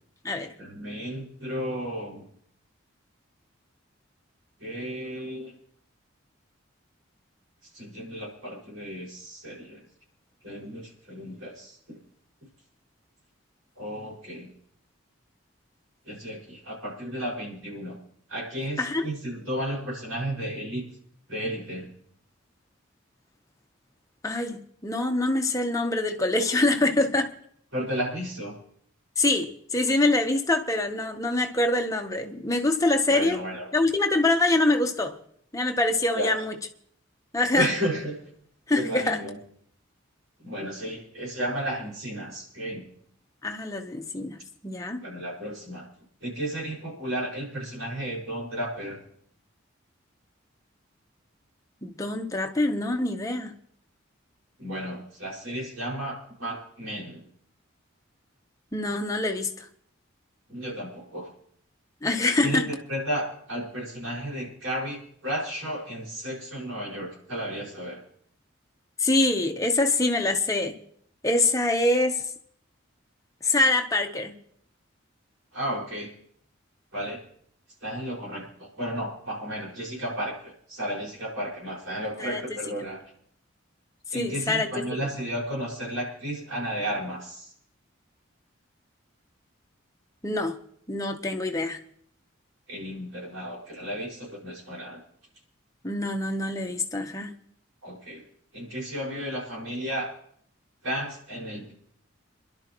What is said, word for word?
A ver. Almendro. Ok. Estoy yendo a la parte de series. Que hay muchas preguntas. Ok. Ya estoy aquí. A partir de la veintiuno. ¿A qué instituto van los personajes de Elite? De Élite. Ay, no, no me sé el nombre del colegio, la verdad. ¿Pero te las has visto? Sí, sí, sí me la he visto, pero no, no me acuerdo el nombre. Me gusta la Bueno, serie. bueno. La última temporada ya no me gustó. Ya me pareció ya Ya. mucho. Ajá. Me imagino. Bueno, sí, se llama Las Encinas. Ok. Ah, las encinas, ya. Bueno, la próxima. ¿De qué serie es popular el personaje de Don Draper? Don Trapper, no, ni idea. Bueno, la serie se llama Mad Men. No, no la he visto. Yo tampoco. ¿Quién interpreta al personaje de Carrie Bradshaw en Sexo en Nueva York? Esta la voy a saber. Sí, esa sí me la sé. Esa es Sarah Parker. Ah, ok. Vale. Estás en lo correcto. Bueno, no, más o menos. Jessica Parker. Sara Jessica Parker. No, estás en lo Sarah correcto, Jessica. perdona. ¿En Sí, qué serie Sarah española Jessica. se dio a conocer la actriz Ana de Armas? No, no tengo idea. El internado, que no la he visto, pues me suena. No, no, no la he visto, ajá. Ok. ¿En qué ciudad vive la familia Vance en el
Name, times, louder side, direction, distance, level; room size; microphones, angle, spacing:
voice 1, 0.6-2.2 4.6-5.5 7.7-9.8 10.4-12.0 13.8-14.5 16.1-18.0 18.3-20.9 21.3-21.9 27.7-28.5 33.1-33.7 36.1-36.4 37.5-38.2 38.7-39.4 40.4-42.9 45.0-45.9 46.2-49.0 54.6-57.3 60.5-61.3 62.4-68.0 75.5-76.1 76.9-77.2 77.8-83.0 84.1-87.5 92.7-95.0 97.8-98.2 98.5-100.1 100.8-101.7, equal, 90° right, 5.5 m, -33 dB
voice 2, 24.2-27.3 29.2-33.4 33.7-35.2 35.5-36.5 37.3-37.7 38.7-39.2 43.4-45.0 51.8-53.5 58.7-59.7 62.0-62.8 69.0-70.8 71.2-72.2 73.4-74.4 82.2-82.4 84.1-84.7 90.2-90.6 90.9-91.8 95.8-97.3, left 2 dB, 15° left, 0.9 m, -25 dB
27.0 x 11.5 x 3.0 m
head